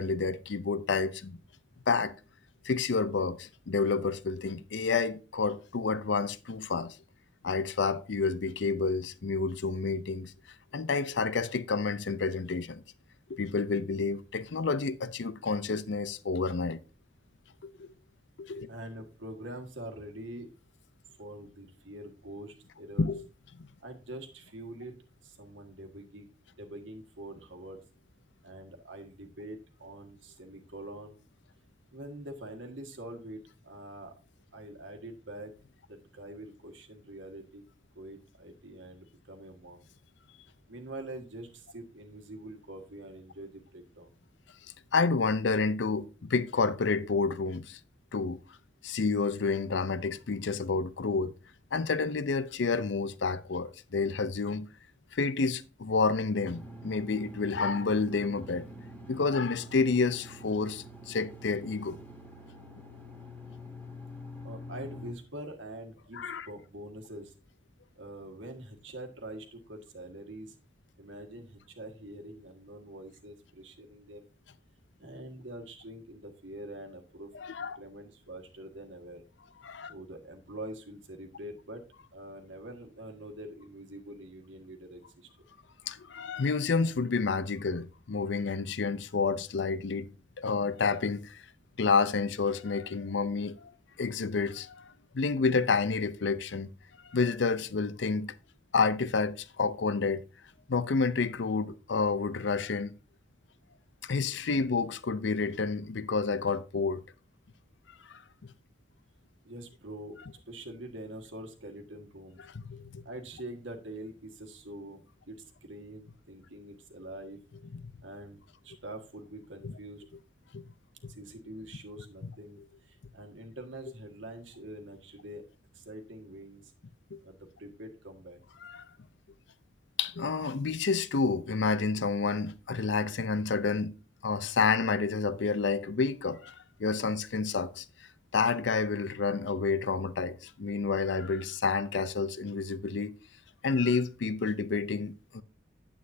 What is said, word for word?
their keyboard types back, fix your bugs. Developers will think A I got too advanced too fast. I'd swap U S B cables, mute Zoom meetings, and type sarcastic comments in presentations. People will believe technology achieved consciousness overnight. And programs are ready for the fear ghost errors. I just fuel it, someone debugging, debugging for hours, and I debate on semicolon. When they finally solve it, uh, I'll add it back. That guy will question reality, quit I T, and become a monk. Meanwhile, I just sip invisible coffee and enjoy the breakdown. I'd wander into big corporate boardrooms to C E Os doing dramatic speeches about growth, and suddenly their chair moves backwards. They'll assume fate is warning them. Maybe it will humble them a bit because a mysterious force checked their ego. Uh, I'd whisper and gives bo- bonuses. Uh, when H R tries to cut salaries, imagine H R hearing unknown voices pressuring them, and they'll shrink in the fear and approve increments faster than ever. So the employees will celebrate, but uh, never uh, know their invisible union leader existed. Museums would be magical, moving ancient swords slightly, uh, tapping glass ensures making mummy exhibits blink with a tiny reflection. Visitors will think artifacts awkward. Documentary crew uh, would rush in. History books could be written because I got bored. Yes, bro, especially dinosaur skeleton rooms. I'd shake the tail pieces so it scream, thinking it's alive, and staff would be confused. C C T V shows nothing, and internet headlines uh, next day exciting wings, uh, the prepaid comeback. Uh, beaches too. Imagine someone relaxing and sudden uh, sand messages appear like "Wake up, your sunscreen sucks." That guy will run away traumatized. Meanwhile, I build sand castles invisibly and leave people debating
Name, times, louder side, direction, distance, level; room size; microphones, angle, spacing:
voice 1, 0.0-1.4 1.9-2.1 2.6-7.0 7.4-10.3 10.7-12.8 13.3-16.8 17.6-17.9 18.4-18.7 23.0-23.2 23.5-23.7 44.9-47.8 48.1-48.4 48.8-51.3 51.7-54.7 55.1-58.7 59.1-62.0 66.1-66.5 77.3-77.8 79.6-79.9 85.9-90.1 90.4-91.4 91.8-93.7 94.0-94.9 95.1-96.7 97.0-98.4 98.7-100.2 100.7-102.9 104.0-107.0 108.1-108.2 112.5-113.0 117.7-117.8 119.6-119.7 120.5-120.6 121.0-121.1 127.1-127.2 128.6-128.8 130.0-133.9 134.2-143.1 143.6-145.4, left 4 dB, 75° left, 0.5 m, -29 dB
voice 2, 18.7-20.5 21.1-23.1 23.8-24.9 25.2-26.3 26.6-27.8 28.4-31.2 31.9-34.1 34.5-35.5 35.8-37.6 37.9-39.8 40.7-44.1 64.4-67.3 67.9-70.5 71.0-74.3 75.0-79.2 79.9-81.8 82.1-85.3 109.4-110.2 110.5-112.4 113.0-117.4 118.0-120.0 121.1-125.4 125.7-126.7 127.2-128.4, right 1 dB, 90° right, 1.7 m, -45 dB
sound 1, 56.3-65.1, left 1 dB, 10° left, 1.8 m, -46 dB
9.6 x 8.5 x 2.7 m
head